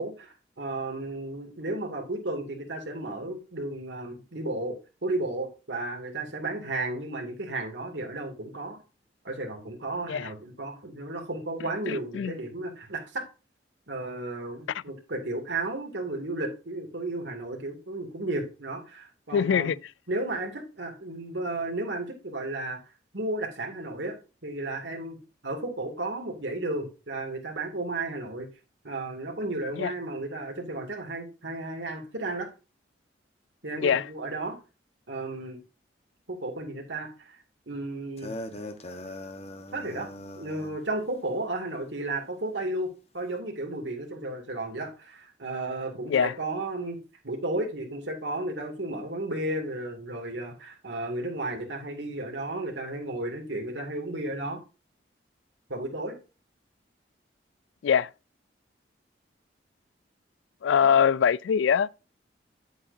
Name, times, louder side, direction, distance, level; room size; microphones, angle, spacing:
voice 1, 0.0-8.8 9.2-13.3 13.9-19.7 20.1-22.8 23.1-24.2 24.4-25.2 25.4-28.5 28.8-32.5 33.6-34.6 35.1-35.6 36.3-37.4 37.7-38.3 39.7-40.1 40.4-54.6 55.7-56.2 60.8-60.9, right 2 dB, 75° right, 2.5 m, -33 dB
voice 2, 11.9-12.3 14.7-14.8 19.3-19.8 29.7-29.9 33.8-34.1 46.1-46.3 57.8-58.1 60.6-61.9, left 7 dB, 80° left, 0.3 m, -23 dB
sound 1, 38.2-40.8, left 1 dB, 35° left, 1.2 m, -40 dB
10.0 x 7.9 x 2.7 m
head